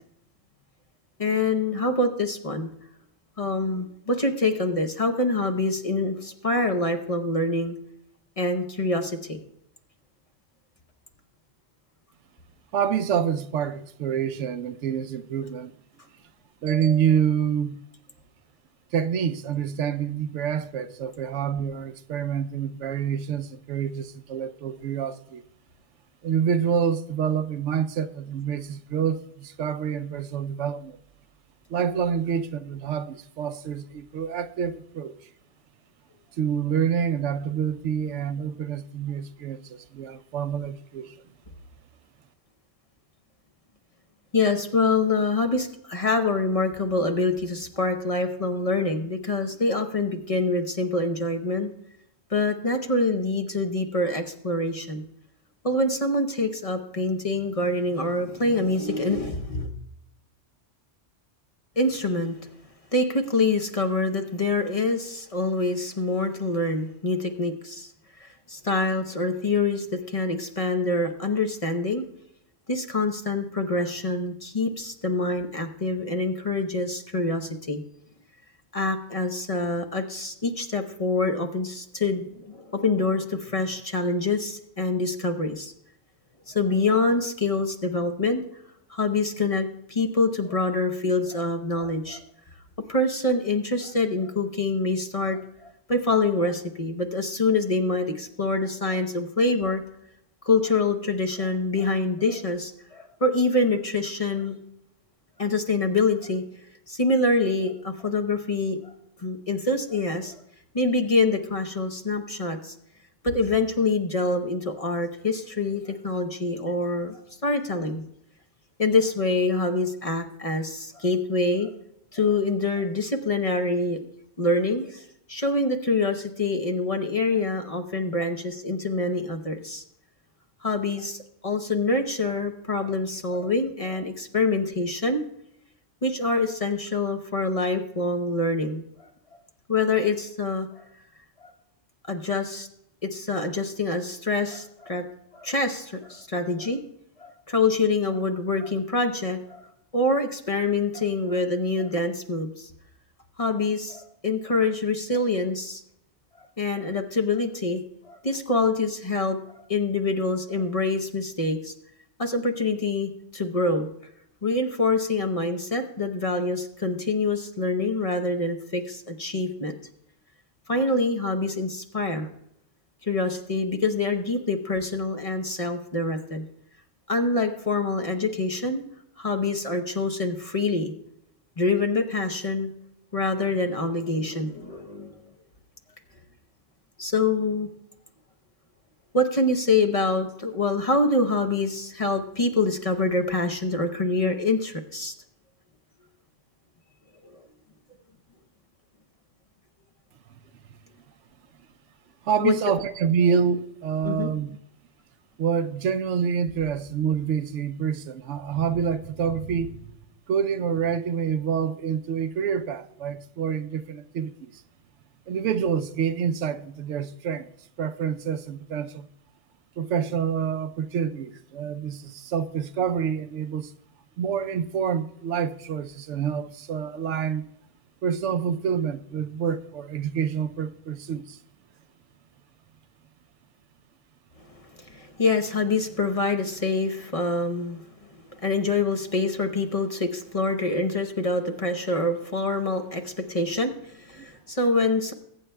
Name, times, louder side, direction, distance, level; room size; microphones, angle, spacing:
voice 1, 1.2-2.7 3.4-7.7 8.4-9.4 44.3-51.7 52.3-55.0 55.6-59.7 61.8-62.3 62.9-67.9 68.2-72.0 72.7-77.8 78.7-85.7 86.5-88.6 88.9-92.2 92.9-99.8 100.4-104.6 105.4-106.4 106.9-108.9 109.2-110.3 110.7-112.7 113.2-118.0 118.8-121.7 122.1-124.0 124.4-129.8 130.6-135.2 136.0-139.1 139.7-140.8 141.4-141.5 142.1-142.7 143.0-145.0 145.3-146.8 147.2-149.6 149.9-152.7 153.4-155.8 156.4-159.4 159.7-161.7 162.2-163.9 164.4-169.7 170.7-172.3 173.0-176.4 177.1-178.8 179.2-180.9 181.6-182.7 183.1-185.2 187.0-187.7 189.1-195.1 202.4-202.5 204.0-204.3 234.5-237.8 238.1-245.1, left 3 dB, 35° left, 0.7 m, -25 dB
voice 2, 12.7-15.7 16.6-17.8 18.9-25.4 26.2-31.0 31.7-35.2 36.4-41.2 202.2-204.6 205.4-209.8 210.3-214.6 215.3-217.5 217.8-219.1 219.8-223.7 224.2-227.4 228.0-231.4 244.2-244.3, right 7 dB, 90° right, 0.9 m, -27 dB
21.5 x 8.8 x 2.3 m
omnidirectional pair, 1.2 m